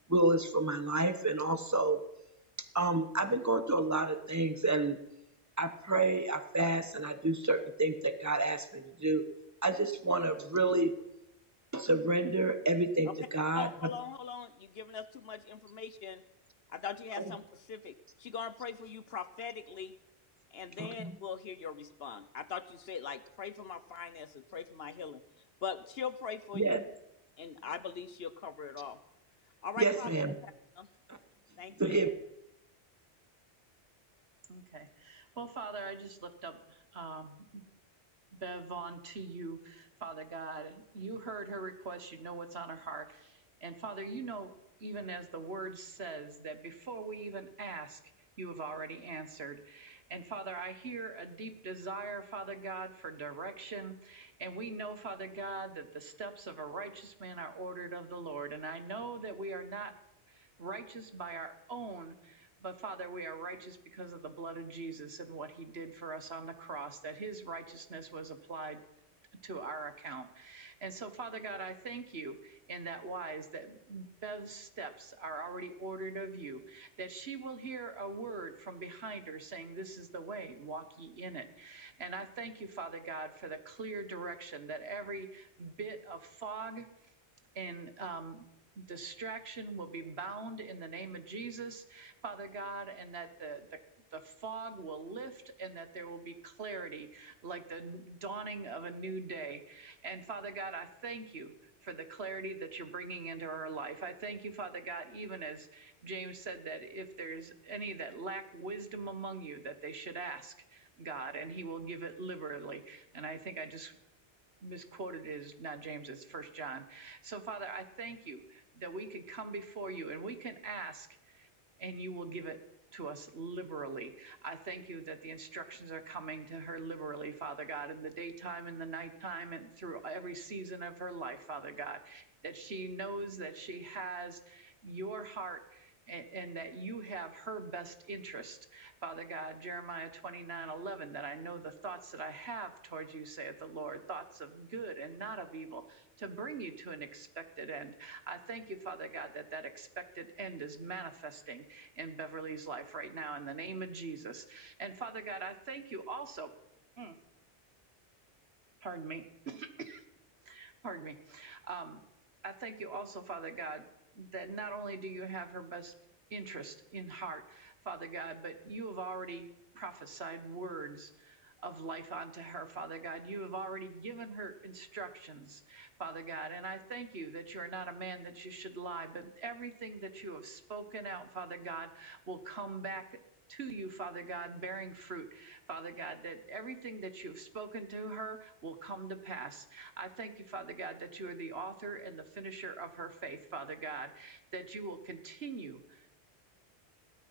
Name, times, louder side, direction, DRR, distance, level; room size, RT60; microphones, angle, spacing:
voice 1, 0.1-2.0 2.7-5.0 5.6-9.2 9.6-10.9 11.7-13.7 20.8-21.1 26.5-26.8 29.8-30.3 31.8-32.1, right 2 dB, 15° right, 10 dB, 1.0 m, -29 dB
voice 2, 13.5-16.2 16.7-19.9 20.5-25.2 25.6-26.8 27.4-29.0 29.6-30.1 30.4-30.9 31.6-32.0, left 6 dB, 65° left, 13 dB, 1.1 m, -41 dB
voice 3, 34.5-37.6 38.3-44.5 44.8-48.0 48.4-59.9 60.3-68.8 69.4-86.9 87.5-88.5 88.8-93.8 94.1-114.0 114.6-121.5 121.8-122.6 122.9-156.5 157.0-157.2 158.8-160.0 160.4-162.0 162.4-163.9 164.1-165.9 166.3-169.5 169.7-183.2 183.5-196.2, right 4 dB, 65° right, 9 dB, 1.6 m, -42 dB
17.5 x 13.0 x 5.7 m, 0.84 s
omnidirectional pair, 1.2 m